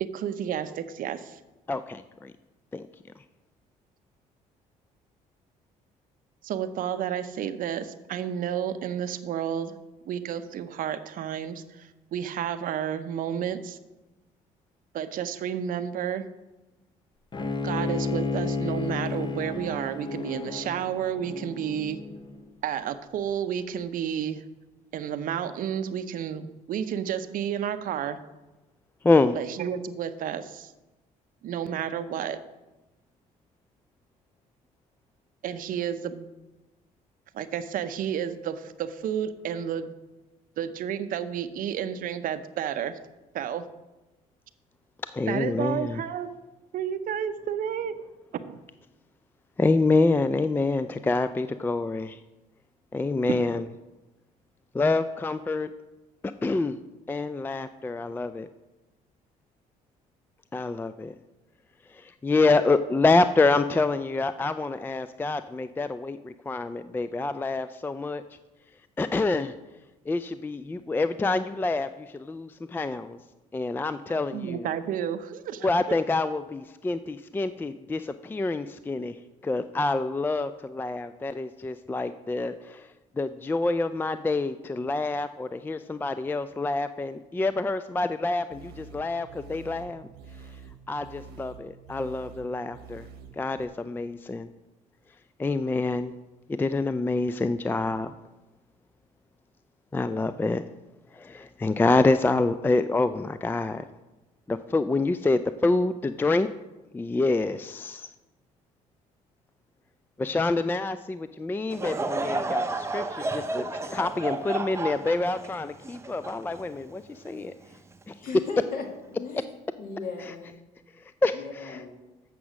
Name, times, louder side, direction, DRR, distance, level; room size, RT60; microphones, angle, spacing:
voice 1, 0.0-1.4 6.4-9.8 10.1-13.8 14.9-16.3 17.6-22.0 22.6-24.4 24.9-28.2 29.4-30.7 31.4-32.4 35.4-36.3 37.3-39.9 40.6-43.0 43.3-43.6 45.3-46.3 46.7-48.0 48.3-48.6 74.1-75.7, right 9 dB, 60° right, 11 dB, 0.6 m, -31 dB
voice 2, 1.7-2.3 2.7-3.1 29.0-29.4 45.0-46.0 49.6-52.2 52.9-53.7 54.7-55.7 56.4-56.8 57.1-58.5 60.5-61.1 61.8-68.2 69.0-69.5 70.1-73.2 73.5-74.7 75.6-90.1 90.3-90.6 90.9-93.1 93.3-94.5 95.4-96.1 96.5-98.1 99.9-100.6 101.1-103.9 104.5-106.5 106.9-108.1 110.2-117.5 118.1-118.3 120.2-120.3 120.9-121.8, left 3 dB, 15° left, 12 dB, 0.3 m, -27 dB
Bowed string instrument, 17.3-22.4, left 3 dB, 30° left, 0.9 m, -32 dB
sound 1, 88.5-93.6, right 6 dB, 85° right, 1.2 m, -47 dB
Laughter / Crowd, 111.7-117.2 117.7-117.8 118.6-118.9, right 2 dB, 15° right, 0.6 m, -32 dB
voice 3, 118.2-118.8 119.1-119.4 119.8-120.5 121.3-121.9, left 4 dB, 65° left, 2 dB, 1.9 m, -36 dB
8.1 x 5.9 x 6.1 m, 1.1 s
supercardioid pair, 80°, 16 cm